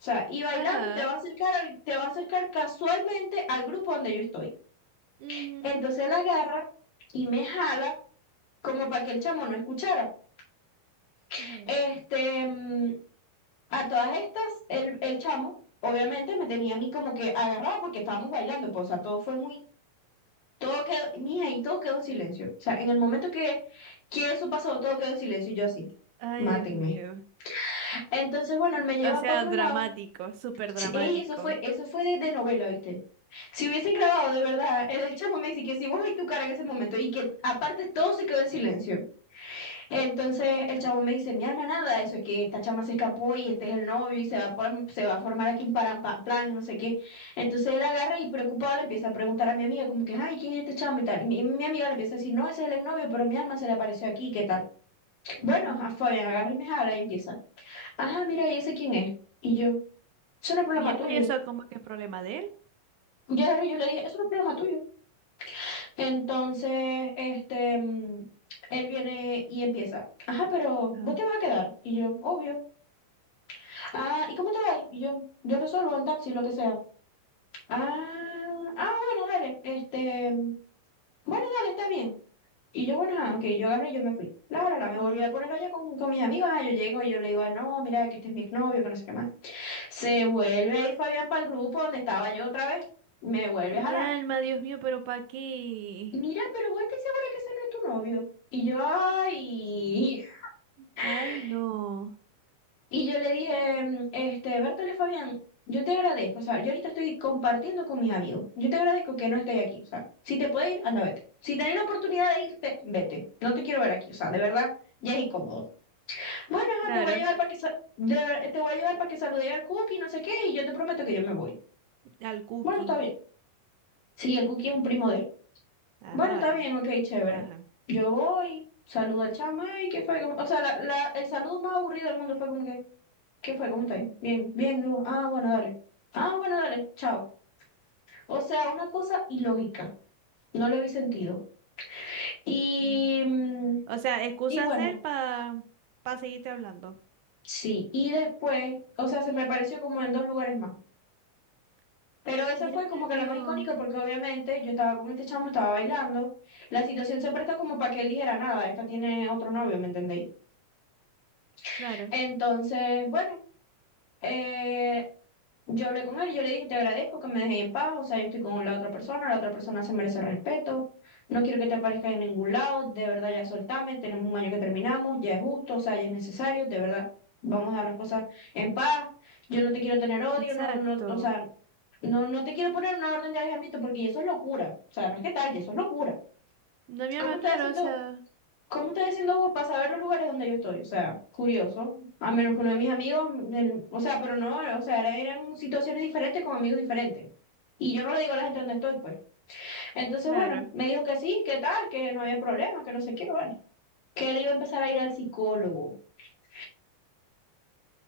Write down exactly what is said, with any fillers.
O sea, y bailando te va a acercar, te va a acercar casualmente al grupo donde yo estoy. Mm. Entonces él agarra y me jala como para que el chamo no escuchara. Mm. Este, a todas estas, el, el chamo, obviamente me tenía a mí como que agarrado porque estábamos bailando, pues, o sea, todo fue muy, todo quedó, mija, y todo quedó en silencio. O sea, en el momento que, que eso pasó, todo quedó en silencio y yo así, ay, mátenme. Entonces, bueno, él me lleva. O sea, dramático, súper dramático. Sí, eso fue, eso fue de, de novela, ¿viste? Si hubiese grabado de verdad, el chamo me dice que si vos ves tu cara en ese momento y que aparte todo se quedó en silencio. Entonces el chamo me dice, mi alma, nada, eso es que esta chama se escapó y este es el novio y se va a, se va a formar aquí para, para plan, no sé qué. Entonces él agarra y preocupado le empieza a preguntar a mi amiga como que, ay, ¿quién es este chamo y tal? Mi, mi amiga le empieza a decir, no, ese es el novio, pero mi alma se le apareció aquí, ¿qué tal? Bueno, afuera, agarra y me jala y empieza. Ajá, mira, ¿y ese quién es? Y yo, eso no es problema tuyo. ¿Y eso como que es problema de él? Yo, yo le dije, eso no es problema tuyo. Entonces, este, él viene y empieza, ajá, pero ¿vos te vas a quedar? Y yo, obvio. Ah, ¿y cómo te vas? Y yo, yo resuelvo en taxi, lo que sea. Ah, ah, bueno, dale, este, bueno, dale, está bien. Y yo, bueno, ah, ok, yo agarré y yo me fui. La verdad, me volví a poner allá con, con mis amigos, ah, yo llego y yo le digo, no, mira, que este es mi novio, que no sé qué más. Se vuelve Fabián para el grupo donde estaba yo otra vez. Me vuelve a jalar. Alma, Dios mío, pero ¿para qué? Mira, pero vos estás segura que ese no es tu novio. Y yo, ay. Ay, no. Y yo le dije, este, Bertole, Fabián, yo te agradezco, o sea, yo ahorita estoy compartiendo con mis amigos. Yo te agradezco que no estés aquí, o sea, si te puedes ir, anda, vete. Si tenés la oportunidad de irte, vete. No te quiero ver aquí, o sea, de verdad, ya es incómodo. Bueno, claro. te voy a llevar para que, de, te voy a llevar para que salude al Cookie, no sé qué, y yo te prometo que yo me voy. Al Cookie. Bueno, está bien. Sí, el Cookie es un primo de él. Ajá. Bueno, está bien, ok, chévere. Ajá. Yo voy, saludo al chama y ¿qué fue? O sea, la, la, el saludo más aburrido del mundo fue como que, ¿qué fue? ¿Cómo estás? Bien, bien, no. Ah, bueno, dale. Ah, bueno, dale, chao. O sea, una cosa ilógica. No le vi sentido. Y... O sea, excusas bueno, él para pa seguirte hablando. Sí, y después, o sea, se me pareció como en dos lugares más. Pero esa fue como que la más icónica porque obviamente yo estaba con este chamo, estaba bailando. La situación se presta como para que él dijera nada, esta tiene otro novio, ¿me entendéis? Claro. Entonces, bueno, eh, yo hablé con él y yo le dije, te agradezco que me dejé en paz, o sea, yo estoy con la otra persona, la otra persona se merece respeto, no quiero que te aparezca en ningún lado, de verdad ya soltame, tenemos un año que terminamos, ya es justo, o sea, ya es necesario, de verdad, vamos a dar las cosas en paz, yo no te quiero tener odio, no, no, o sea... No, no te quiero poner una orden de alejamiento porque eso es locura. O sea, no es que tal, eso es locura. No me mataron, o sea... ¿Cómo estás diciendo vos para saber los lugares donde yo estoy? O sea, curioso. A menos que uno de mis amigos... El, o sea, pero no, o sea, eran situaciones diferentes con amigos diferentes. Y yo no le digo a la gente dónde estoy, pues. Entonces, claro. Bueno, me dijo que sí, que tal, que no había problema, que no sé qué, bueno. Que él iba a empezar a ir al psicólogo.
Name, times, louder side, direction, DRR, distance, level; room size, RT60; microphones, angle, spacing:
voice 1, 0.0-4.5 5.3-6.6 7.1-7.9 8.6-10.1 11.3-13.0 13.7-15.5 15.8-19.6 20.6-25.9 26.4-26.9 27.4-29.8 30.8-33.0 33.3-39.0 39.3-54.6 55.3-59.1 59.4-59.8 60.4-61.3 63.3-64.8 65.5-68.2 68.7-70.0 70.3-72.6 73.5-76.8 77.7-80.5 81.3-82.1 82.7-92.8 93.2-94.1 96.1-98.2 98.5-100.5 101.0-101.5 102.9-105.4 105.7-111.1 111.4-114.7 115.0-115.6 116.1-117.4 117.6-117.7 118.0-121.5 122.6-123.1 124.2-125.2 126.1-127.4 127.9-128.6 128.9-132.8 133.4-135.7 136.1-137.2 138.1-139.9 140.5-141.4 141.8-143.8 144.5-144.9 147.4-150.7 152.3-160.2 161.6-163.4 164.2-165.0 165.7-170.8 171.1-177.1 177.4-181.5 182.0-186.1 187.2-187.9 188.7-191.9 192.2-197.2 197.8-199.1 199.5-203.5 204.2-205.9 206.2-206.7, left 2 dB, 80° left, -2 dB, 4.0 m, -29 dB
voice 2, 0.5-1.2 5.2-5.9 11.4-11.7 26.2-27.2 29.0-31.5 55.4-55.8 60.8-62.5 70.9-71.2 84.9-85.2 93.7-96.1 100.8-102.1 116.8-117.2 122.2-122.9 126.0-126.5 127.3-127.6 133.8-134.1 142.8-143.0 143.9-145.6 146.1-147.0 152.6-153.7 161.8-162.1 180.4-181.3 186.9-188.2 200.3-200.7, right 9 dB, 80° right, 9 dB, 1.8 m, -34 dB
10.5 x 3.7 x 2.6 m, 0.40 s
omnidirectional pair, 3.9 m